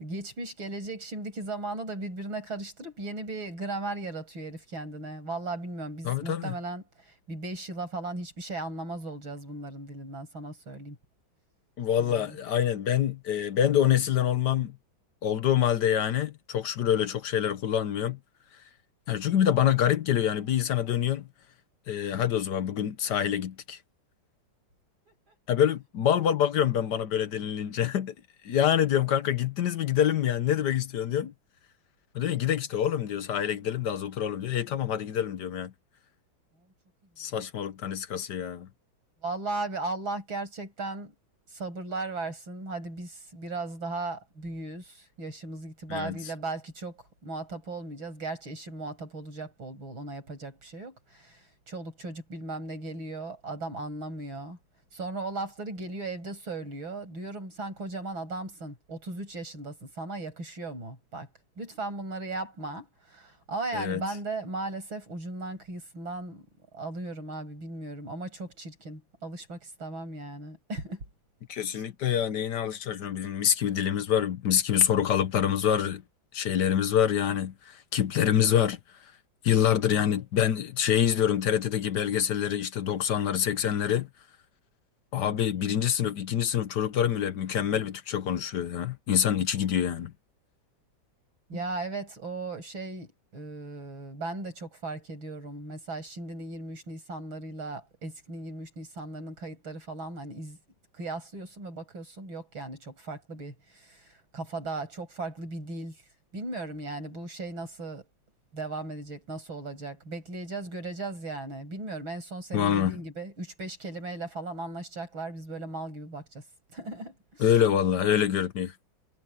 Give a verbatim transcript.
Geçmiş, gelecek, şimdiki zamanı da birbirine karıştırıp yeni bir gramer yaratıyor herif kendine. Vallahi bilmiyorum. Biz Tabii tabii. muhtemelen bir beş yıla falan hiçbir şey anlamaz olacağız bunların dilinden, sana söyleyeyim. Valla aynen ben e, ben de o nesilden olmam olduğum halde yani çok şükür öyle çok şeyleri kullanmıyorum. Yani çünkü bir de bana garip geliyor yani bir insana dönüyorsun e, hadi o zaman bugün sahile gittik. Ya böyle bal bal bakıyorum ben bana böyle denilince. Yani diyorum kanka gittiniz mi gidelim mi yani ne demek istiyorsun diyorum. O diyor gidek işte oğlum diyor sahile gidelim de az oturalım diyor. E tamam hadi gidelim diyorum yani. Oğlum çok ilginç. Saçmalıktan iskası ya. Vallahi abi, Allah gerçekten sabırlar versin. Hadi biz biraz daha büyüğüz. Yaşımız Evet. itibariyle belki çok muhatap olmayacağız. Gerçi eşim muhatap olacak bol bol. Ona yapacak bir şey yok. Çoluk çocuk bilmem ne geliyor. Adam anlamıyor. Sonra o lafları geliyor evde söylüyor. Diyorum sen kocaman adamsın. otuz üç yaşındasın. Sana yakışıyor mu? Bak lütfen bunları yapma. Ama yani Evet. ben de maalesef ucundan kıyısından alıyorum abi, bilmiyorum. Ama çok çirkin. Alışmak istemem yani. Kesinlikle ya neyine alışacağız şunu bizim mis gibi dilimiz var mis gibi soru kalıplarımız var şeylerimiz var yani kiplerimiz var yıllardır yani ben şey izliyorum T R T'deki belgeselleri işte doksanları seksenleri abi birinci sınıf ikinci sınıf çocukları bile mükemmel bir Türkçe konuşuyor ya insanın içi gidiyor yani. Ya evet, o şey, e, ben de çok fark ediyorum. Mesela şimdinin yirmi üç Nisanlarıyla eskinin yirmi üç Nisanlarının kayıtları falan, hani iz, kıyaslıyorsun ve bakıyorsun, yok yani çok farklı bir kafada, çok farklı bir dil. Bilmiyorum yani bu şey nasıl devam edecek, nasıl olacak? Bekleyeceğiz, göreceğiz yani. Bilmiyorum, en son senin Vallahi dediğin gibi üç beş kelimeyle falan anlaşacaklar. Biz böyle mal gibi bakacağız. öyle vallahi öyle görünüyor.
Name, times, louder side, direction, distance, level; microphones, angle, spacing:
voice 1, 0.0-11.0 12.0-12.4 25.1-25.3 39.2-41.1 41.5-54.6 54.9-61.3 61.6-66.5 66.7-71.0 71.7-71.8 91.5-100.6 101.0-106.0 106.3-108.1 108.5-116.4 116.7-117.5, right 2 dB, 90° right, 8.0 m, -37 dB
voice 2, 6.0-6.6 11.8-14.8 15.2-18.2 19.1-21.3 21.9-23.8 25.5-28.1 28.4-31.3 32.1-35.7 37.2-38.7 45.9-46.3 63.7-64.1 71.5-76.0 76.3-79.1 79.4-84.1 85.1-90.1 91.5-91.6 112.5-113.0 117.4-118.7, left 9 dB, 65° left, 1.5 m, -26 dB
omnidirectional pair, 2.1 m